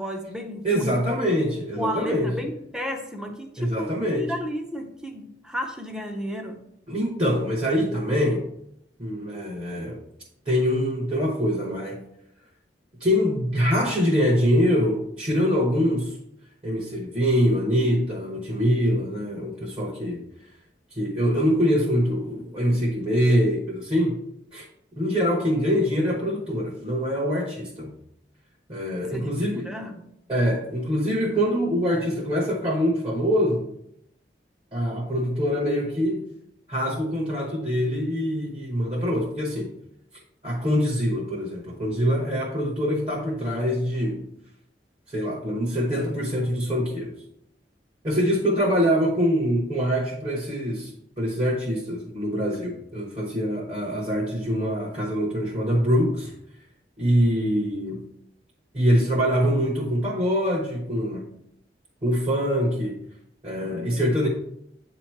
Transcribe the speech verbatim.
voz bem exatamente, com a letra bem péssima, que tipo, viraliza, que racha de ganhar dinheiro. Então, mas aí também é, tem, um, tem uma coisa, Mai. Quem racha de ganhar dinheiro, tirando alguns, M C Vinho, Anitta, Ludmilla, né? O pessoal que, que eu, eu não conheço muito M C Guimê, coisa assim. Em geral, quem ganha dinheiro é a produtora, não é o artista. É, inclusive, é, inclusive, quando o artista começa a ficar muito famoso, a, a produtora meio que rasga o contrato dele e, e manda para outro. Porque assim, a Condzilla, por exemplo, a Condzilla é a produtora que está por trás de, sei lá, pelo menos setenta por cento dos funkeiros. Eu sei disso porque eu trabalhava com, com arte para esses, para esses artistas no Brasil. Eu fazia a, as artes de uma casa noturna chamada Brooks e, e eles trabalhavam muito com pagode, com, com funk é, e sertanejo.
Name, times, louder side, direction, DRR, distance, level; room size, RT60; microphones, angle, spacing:
voice 1, 0.0-1.0 1.7-6.6 28.9-30.0, equal, 5° right, 4 dB, 0.6 m, -33 dB
voice 2, 0.6-2.3 3.6-4.3 6.9-8.4 9.0-10.0 10.5-12.0 13.0-16.2 16.6-20.2 21.0-24.2 24.5-24.6 24.9-27.9 28.7-29.7 30.3-33.7 34.7-36.3 36.7-39.8 40.4-44.3 45.1-47.1 48.0-50.9 51.2-56.3 57.0-58.1 58.7-61.3 62.0-63.0 63.4-64.3, equal, 30° right, -3 dB, 1.1 m, -24 dB
8.1 x 3.0 x 4.5 m, 0.74 s
head